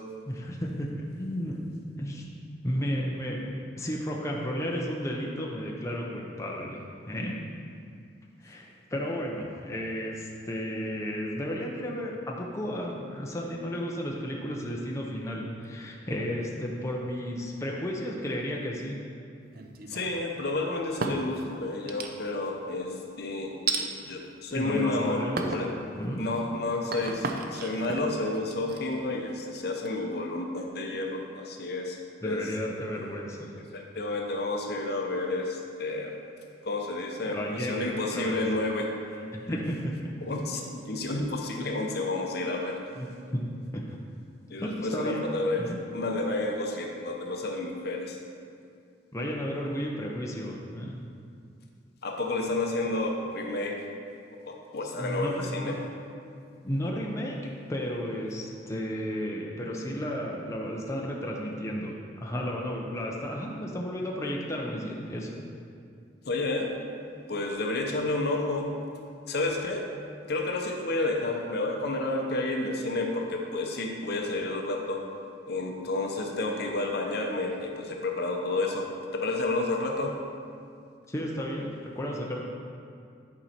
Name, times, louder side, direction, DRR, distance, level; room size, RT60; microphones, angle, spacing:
voice 1, 0.3-1.6 2.0-2.3 2.6-7.4 8.4-19.0 24.5-26.2 32.2-33.5 37.3-38.4 39.3-40.1 42.9-43.4 43.7-43.8 44.6-45.2 45.6-45.8 49.1-51.0 54.8-55.8 56.6-57.4 57.7-61.9 62.2-65.4 81.1-82.4, equal, 15° left, -2 dB, 0.6 m, -33 dB
sound 1, 19.5-20.3 20.8-21.4 21.9-22.5 23.7-23.9 24.5-25.0 25.4-25.7 26.2-29.9, right 4 dB, 55° right, 0.5 m, -34 dB
voice 2, 19.9-25.7 26.2-32.0 32.2-32.4 33.5-36.2 36.6-38.9 40.2-42.8 44.5-45.7 45.9-48.2 52.0-53.8 54.5-55.8 66.2-66.7 67.3-68.7 69.3-69.8 70.3-75.0 75.5-80.2, left 2 dB, 60° left, 1 dB, 0.8 m, -30 dB
9.7 x 4.3 x 4.3 m, 2.3 s
head